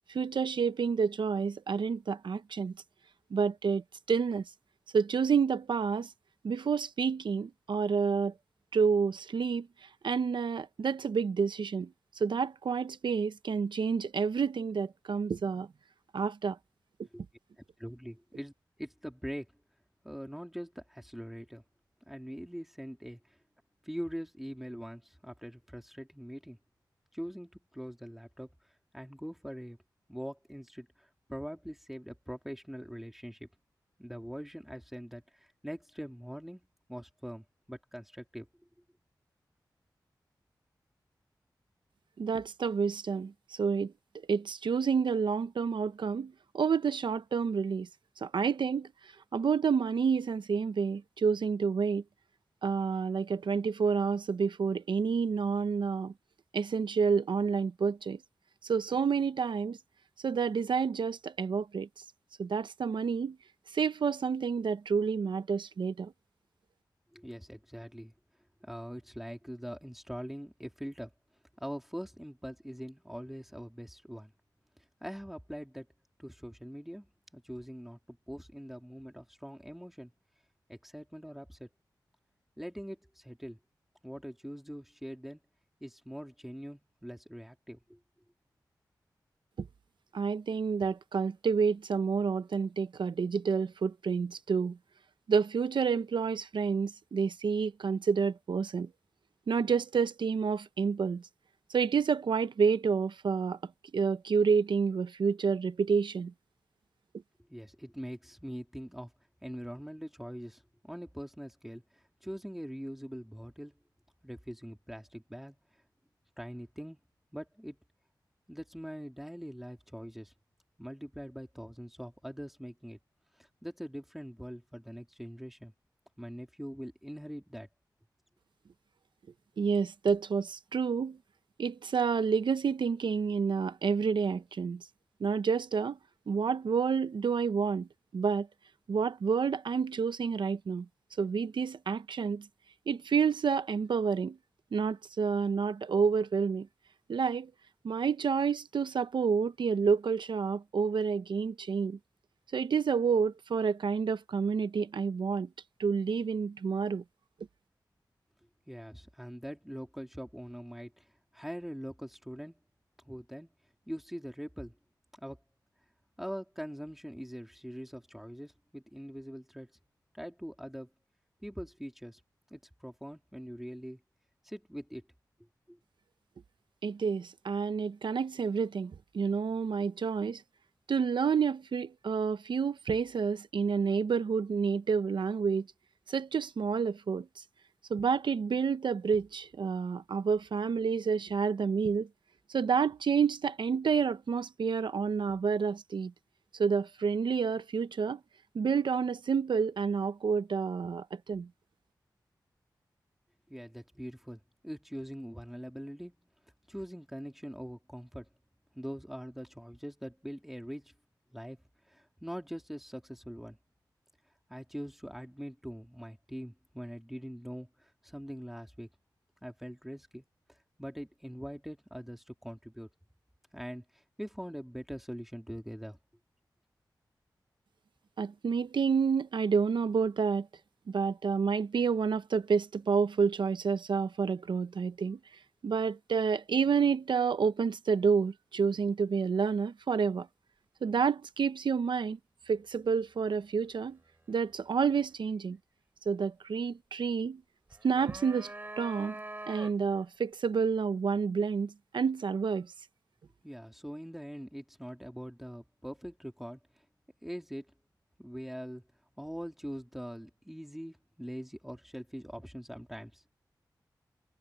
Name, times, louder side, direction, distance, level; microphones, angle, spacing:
voice 1, 0.1-2.7 3.3-4.4 4.9-6.1 6.4-8.3 8.7-9.7 10.0-11.9 12.2-15.7 16.1-16.6 42.2-43.9 44.3-47.9 48.2-48.9 49.3-52.0 52.6-56.1 56.5-58.2 58.6-59.8 60.2-61.9 62.4-63.4 63.7-66.1 89.6-89.7 90.1-94.8 95.3-98.9 99.5-101.2 101.7-103.6 103.9-106.3 129.6-131.2 131.6-134.8 135.2-136.0 136.3-137.9 138.1-138.5 138.9-140.9 141.2-142.5 142.9-144.4 144.7-146.7 147.1-147.5 147.8-152.0 152.5-155.5 155.8-157.0 176.8-180.4 180.9-185.7 186.1-187.4 187.9-192.1 192.5-196.1 196.5-198.2 198.5-201.5 228.2-230.5 230.9-235.2 235.6-240.3 240.8-242.2 242.5-244.0 244.3-245.6 246.1-247.4 247.8-248.5 248.8-249.2 249.5-252.7, right 6 dB, 85° right, 0.7 m, -29 dB
voice 2, 17.8-18.5 18.8-19.5 20.0-21.6 22.1-23.4 23.8-26.6 27.1-28.5 28.9-29.8 30.1-33.5 34.0-38.5 67.1-68.1 68.6-71.1 71.6-74.3 75.0-75.9 76.2-77.1 77.3-80.1 80.7-81.7 82.6-83.6 84.0-85.4 85.8-88.0 107.5-109.1 109.4-111.8 112.2-113.8 114.2-115.6 116.4-117.0 117.3-117.8 118.5-120.3 120.8-123.0 123.4-125.7 126.2-127.7 158.7-161.1 161.3-162.6 163.0-163.5 163.9-164.7 165.2-165.4 166.2-169.7 170.1-170.9 171.4-172.2 172.5-174.0 174.4-175.0 175.7-175.8 203.5-206.2 206.7-208.2 208.7-210.9 211.3-211.6 211.9-213.6 214.5-218.9 219.4-220.2 220.8-222.9 223.5-226.0 253.4-256.6 257.2-257.7 258.2-258.8 259.2-263.2, equal, 5° right, 3.2 m, -43 dB
sound 1, 247.7-250.0, right 2 dB, 25° right, 7.2 m, -44 dB
wide cardioid pair, 70°, 8 cm